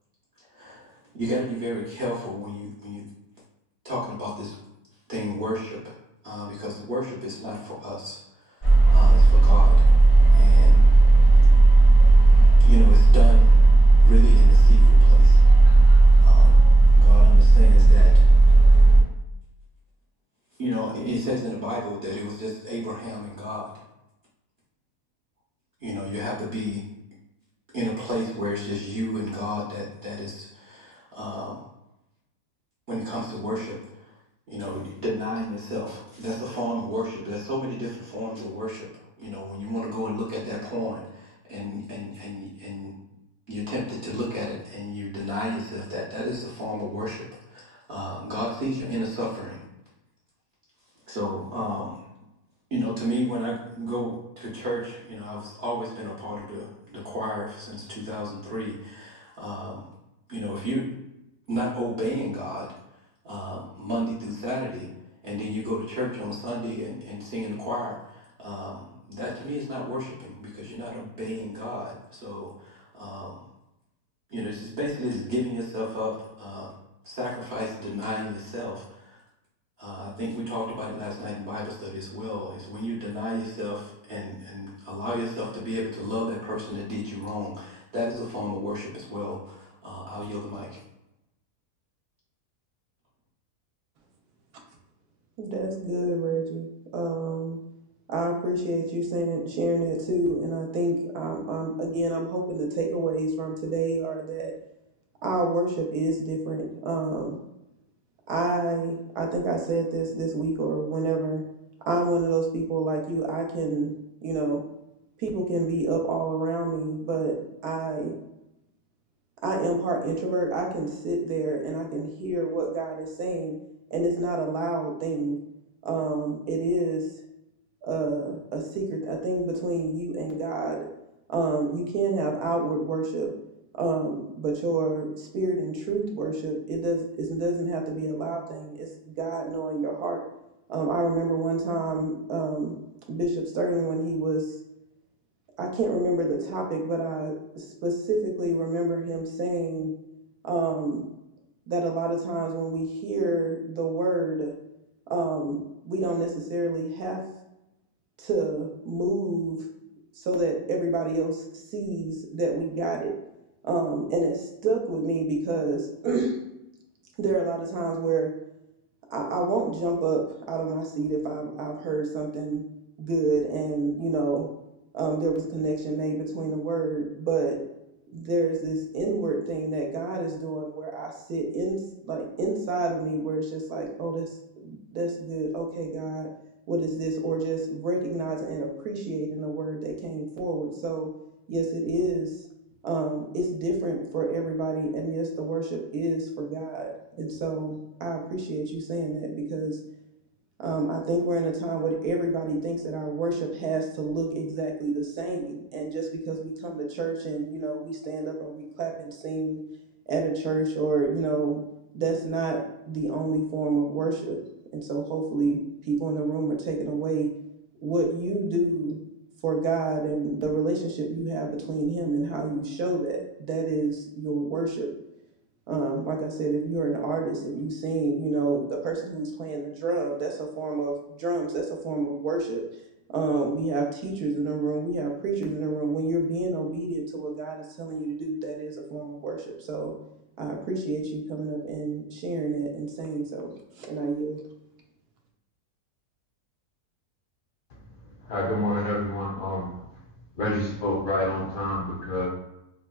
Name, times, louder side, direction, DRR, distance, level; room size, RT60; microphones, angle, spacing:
voice 1, 0.5-3.0 3.8-4.6 5.1-5.9 6.2-9.9 10.3-10.8 12.6-13.6 14.0-15.7 16.2-16.6 17.0-18.2 20.6-23.8 25.8-26.8 27.7-31.6 32.9-34.1 34.5-43.0 43.5-49.6 51.1-52.0 52.7-59.9 60.3-60.9 61.5-62.7 63.2-64.9 65.2-73.5 74.3-76.7 77.0-79.2 79.8-90.8, equal, 55° right, -6 dB, 0.7 m, -32 dB
sound 1, 8.6-19.0, right 2 dB, 40° left, 0.4 m, -13 dB
voice 2, 95.4-96.7 96.9-97.6 98.1-104.5 105.2-107.4 108.3-111.4 111.9-113.9 114.2-114.6 115.2-118.2 119.4-123.6 123.9-125.4 125.8-127.1 127.8-130.9 131.3-133.3 133.8-140.2 140.7-142.7 143.1-144.5 145.6-149.9 150.4-151.0 151.7-154.5 155.1-157.2 158.2-159.6 160.1-163.1 163.6-166.4 167.2-168.3 169.1-172.6 173.0-174.5 174.9-177.6 178.1-184.3 184.6-186.3 186.7-191.1 191.5-192.4 192.8-196.9 197.2-199.8 200.6-209.6 210.1-211.6 211.9-214.4 214.7-217.3 217.8-219.0 219.4-224.9 225.7-232.6 233.1-239.9 240.4-243.5 243.8-244.4, right 2 dB, 75° right, 2 dB, 1.0 m, -28 dB
voice 3, 248.2-249.8 250.3-252.3, left 1 dB, 85° left, -4 dB, 1.6 m, -28 dB
4.1 x 2.1 x 2.2 m, 0.88 s
omnidirectional pair, 1.7 m